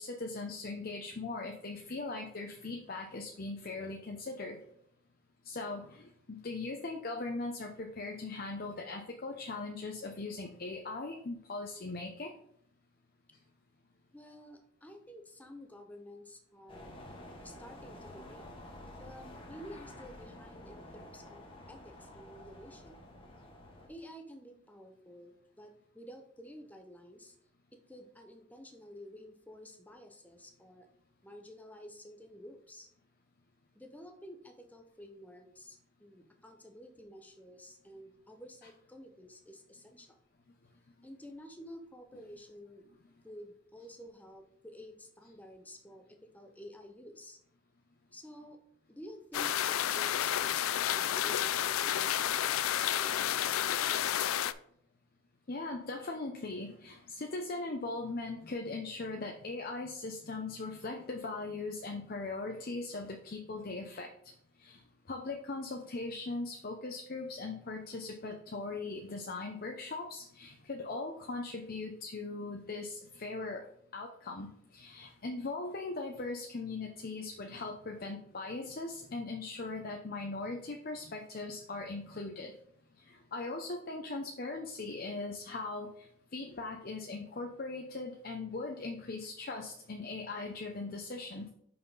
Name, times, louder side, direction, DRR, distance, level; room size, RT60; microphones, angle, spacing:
voice 1, 0.0-4.6 5.4-12.3 55.5-64.3 64.6-64.8 65.1-73.7 73.9-82.5 83.0-91.5, left 3 dB, 45° left, 2 dB, 0.7 m, -40 dB
voice 2, 14.1-16.9 17.4-18.6 19.0-21.4 21.7-22.9 23.9-27.3 27.9-30.9 31.2-32.9 33.7-40.2 41.0-42.9 43.2-47.4 48.1-48.6 48.9-54.1, equal, 10° left, 4 dB, 0.8 m, -51 dB
sound 1, 16.7-23.9, left 1 dB, 25° left, 1.3 m, -50 dB
sound 2, 49.3-54.5, left 11 dB, 80° left, 0.4 m, -31 dB
5.7 x 5.7 x 4.0 m, 0.69 s
head